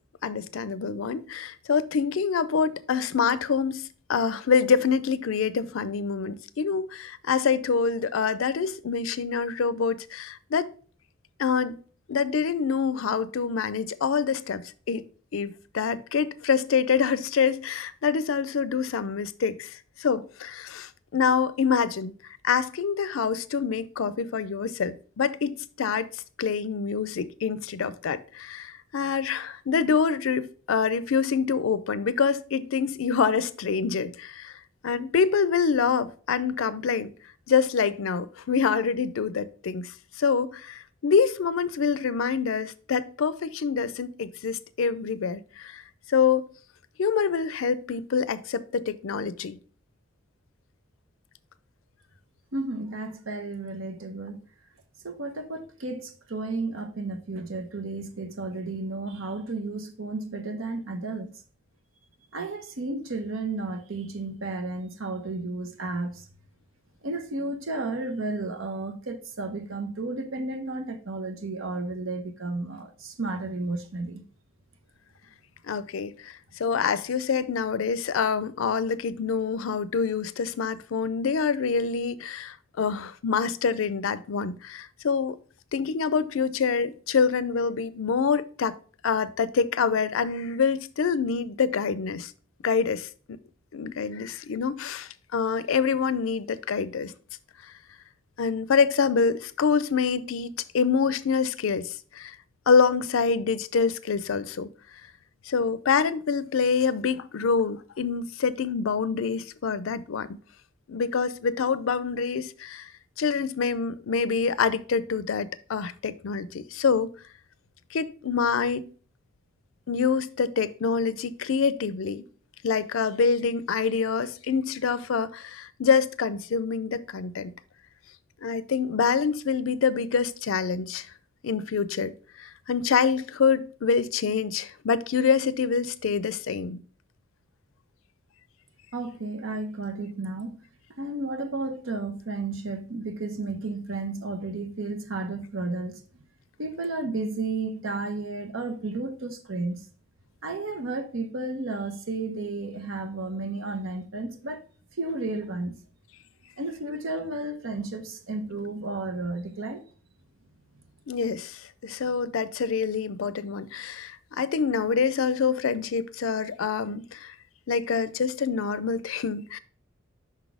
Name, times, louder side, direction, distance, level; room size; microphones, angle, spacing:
voice 1, 0.2-10.7 11.4-11.8 12.1-15.0 15.3-22.1 22.4-26.1 26.4-34.5 34.8-37.1 37.5-45.8 46.1-46.5 47.0-49.6 75.7-85.4 85.7-88.7 89.0-92.3 92.6-93.4 93.7-97.1 98.4-102.4 102.7-104.7 105.5-110.3 110.9-112.9 113.2-117.1 117.9-118.8 119.9-122.2 122.6-127.5 128.4-131.1 131.4-132.1 132.4-136.8 161.1-167.3 167.7-169.6, left 6 dB, 85° left, 0.4 m, -26 dB
voice 2, 52.5-54.4 55.0-61.3 62.3-66.2 67.0-74.2 138.9-140.6 141.0-146.0 146.6-149.8 150.4-154.6 155.0-155.8 156.6-159.8, right 2 dB, 90° right, 0.9 m, -32 dB
5.6 x 4.0 x 4.7 m
head